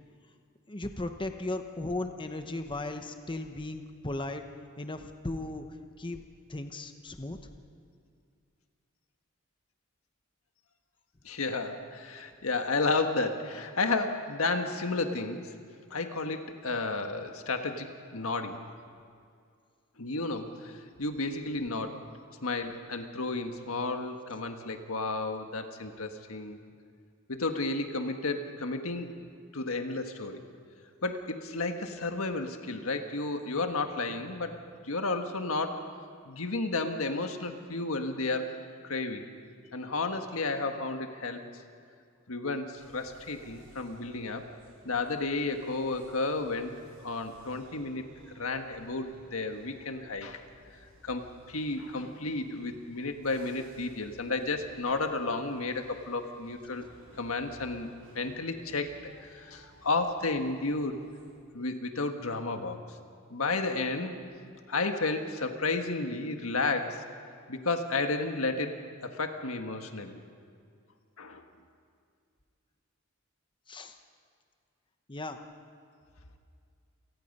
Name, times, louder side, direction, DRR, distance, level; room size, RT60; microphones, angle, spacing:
voice 1, 0.7-4.4 4.8-5.6 6.0-6.2 6.5-7.4 73.7-74.0 75.1-75.4, left 2 dB, 25° left, 7 dB, 0.9 m, -36 dB
voice 2, 11.2-15.5 15.9-18.6 20.0-22.0 22.4-26.6 27.3-29.2 29.5-30.4 31.0-35.8 36.2-38.5 38.8-39.3 39.7-41.4 42.3-44.4 44.8-46.7 47.0-50.4 51.0-56.9 57.2-57.9 58.1-61.0 61.5-63.0 63.3-64.2 64.7-67.0 67.5-70.2 71.2-71.4, left 3 dB, 80° left, 6 dB, 1.6 m, -32 dB
sound 1, 42.7-61.3, right 1 dB, 90° right, 6.7 m, -58 dB
28.5 x 19.0 x 5.5 m, 2.3 s
head